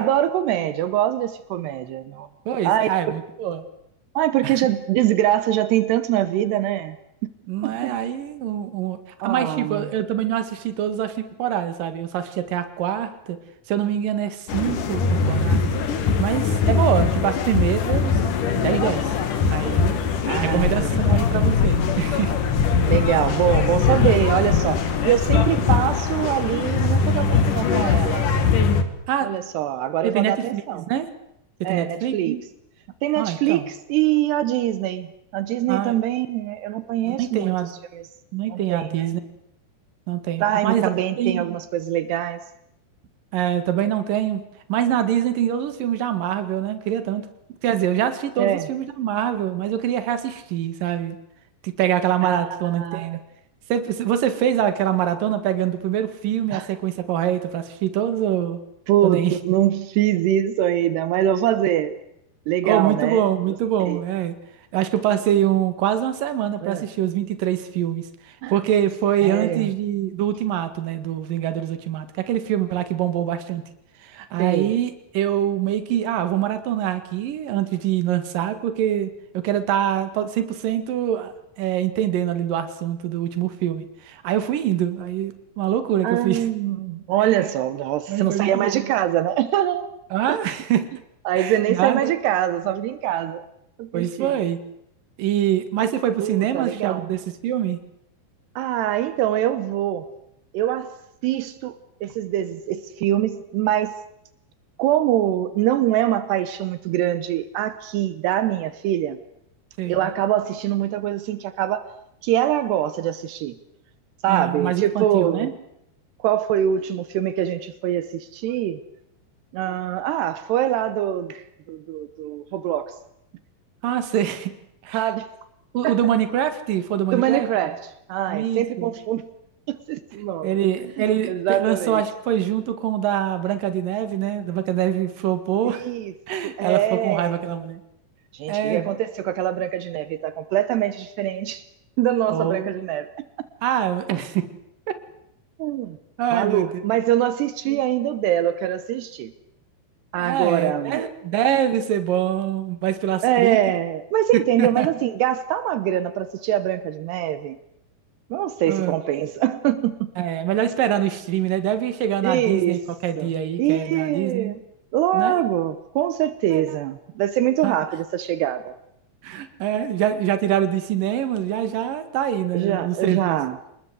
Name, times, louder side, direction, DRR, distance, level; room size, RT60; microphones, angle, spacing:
voice 1, 0.0-2.3 2.6-2.9 4.2-7.0 7.6-7.9 9.2-9.9 20.3-21.3 22.9-28.3 29.2-30.9 31.6-32.4 33.0-37.5 37.9-38.0 38.5-39.2 40.4-42.4 48.4-48.7 52.2-53.2 56.5-56.7 58.9-62.0 62.5-63.2 63.9-64.0 66.6-66.8 68.4-68.6 69.2-69.7 74.4-74.7 86.0-89.9 90.3-90.4 91.3-93.4 93.8-94.3 96.2-97.1 98.6-100.0 100.5-100.9 101.2-101.8 102.0-104.0 104.8-109.2 109.9-111.8 112.2-113.5 114.2-115.5 116.2-118.8 119.5-122.9 124.9-125.3 125.8-126.0 127.1-127.8 128.1-129.3 129.7-130.6 131.0-132.0 135.6-136.1 136.4-137.4 138.3-141.6 142.0-143.1 145.6-146.0 146.3-149.3 150.1-151.0 153.2-157.6 158.3-160.1 162.2-162.8 163.2-163.3 163.6-164.6 164.9-168.7 172.5-173.6, right 12 dB, 80° right, 12 dB, 3.1 m, -23 dB
voice 2, 2.5-3.6 4.4-4.6 7.5-9.0 9.2-13.4 13.7-15.7 16.2-18.3 18.6-19.1 19.5-20.0 20.4-22.3 29.1-29.3 30.0-31.1 31.7-32.4 33.2-33.7 35.7-35.9 37.1-37.7 38.3-39.2 40.1-40.9 41.2-41.6 43.3-47.3 47.6-51.2 51.6-53.2 53.7-58.6 59.0-59.3 62.6-64.3 64.7-73.6 74.0-81.3 81.6-86.5 88.1-88.8 90.1-90.9 91.4-92.1 93.9-94.6 95.2-97.8 109.8-110.0 114.3-115.5 123.8-124.5 124.8-125.1 125.7-127.5 128.3-128.9 130.4-135.9 136.3-137.8 138.5-138.9 142.3-142.7 143.6-144.5 144.9-145.0 146.2-146.7 147.7-147.8 150.2-153.6 154.3-154.9 158.7-159.0 160.2-164.6 165.1-165.4 166.5-166.6 167.6-167.8 169.2-173.4, right 11 dB, 60° right, 10 dB, 3.2 m, -24 dB
sound 1, 14.5-28.8, left 5 dB, 55° left, 3.1 m, -21 dB
sound 2, 20.4-25.5, left 8 dB, 90° left, 3.8 m, -27 dB
26.5 x 20.5 x 8.0 m, 0.78 s
omnidirectional pair, 4.7 m